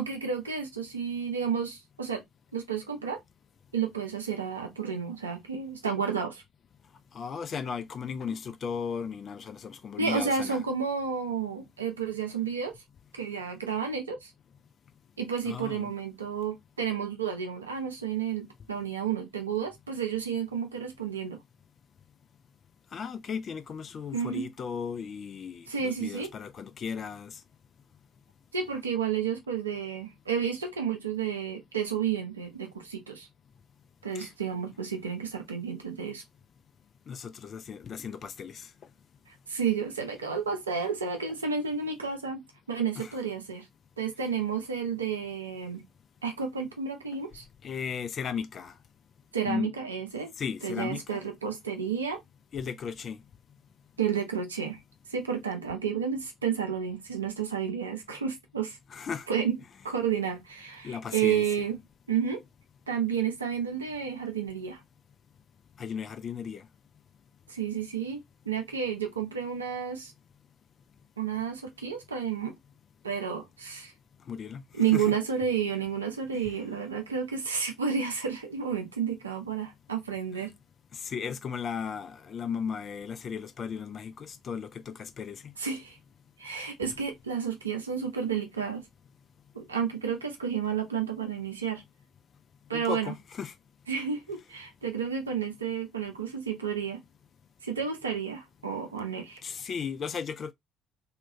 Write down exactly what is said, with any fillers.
Aunque creo que esto sí, digamos, o sea, los puedes comprar y lo puedes hacer a, a tu ritmo, o sea, que están guardados. Ah, o sea, no hay como ningún instructor ni nada, o sea, no estamos como obligados. Sí, o sea, son nada. como, eh, pues ya son videos que ya graban ellos. Y pues si ah. por el momento tenemos dudas, digamos, ah, no estoy en el, la unidad uno, tengo dudas, pues ellos siguen como que respondiendo. Ah, ok, tiene como su forito y sí, los sí, videos sí. para cuando quieras. Sí, porque igual ellos pues de... He visto que muchos de, de eso viven, de, de cursitos. Entonces, digamos, pues sí tienen que estar pendientes de eso. Nosotros haci- haciendo pasteles. Sí, yo, se me acaba el pastel, se me, se me enciende mi casa. Bueno, ese podría ser. Entonces tenemos el de... ¿Cuál fue el primero que vimos? Eh, cerámica. Cerámica, ese. Sí, entonces, cerámica. Después repostería. Y el de crochet. Y el de crochet. Es importante, aunque hay que pensarlo bien, si nuestras habilidades crustos pueden coordinar. La paciencia. Eh, uh-huh. También está viendo el de jardinería. ¿Hay uno de jardinería? Sí, sí, sí. Mira que yo compré unas unas orquídeas para mi mamá, pero ¿murieron? Ninguna sobrevivió, ninguna sobrevivió. La verdad creo que este sí podría ser el momento indicado para aprender. Sí, es como la, la mamá de la serie Los Padrinos Mágicos, todo lo que tocas perece. Sí, es que las orquídeas son súper delicadas, aunque creo que escogí mal la planta para iniciar. Pero bueno, yo creo que con este, con el curso sí podría. ¿Sí te gustaría o, o no? Sí, o sea, yo creo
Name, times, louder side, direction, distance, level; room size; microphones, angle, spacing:
voice 1, 0.0-2.2 2.5-3.2 3.7-6.4 10.0-12.8 13.1-14.3 15.2-21.4 24.1-24.5 25.7-26.3 28.5-33.3 34.0-36.2 39.3-43.7 44.0-45.9 46.2-47.4 49.3-50.3 50.6-52.2 54.0-54.8 55.1-58.8 59.3-59.6 59.8-61.8 62.1-62.4 62.9-64.8 67.5-70.1 71.2-72.5 73.0-73.9 74.7-80.5 85.6-86.0 86.4-88.8 89.5-91.8 92.7-93.1 93.9-97.0 97.6-99.4, right 7 dB, 80° right, 0.4 m, -31 dB
voice 2, 7.1-10.6 15.5-15.9 22.9-27.4 34.2-34.3 37.1-38.7 43.0-43.1 47.6-48.7 49.4-49.7 50.4-51.2 52.5-53.2 58.9-59.3 60.8-61.4 65.8-66.6 74.3-74.6 74.9-75.1 76.3-76.6 80.4-80.5 80.9-85.5 92.7-93.5 99.4-100.5, left 6 dB, 45° left, 0.3 m, -36 dB
2.2 x 2.1 x 2.8 m
figure-of-eight pair, 50°, 0 cm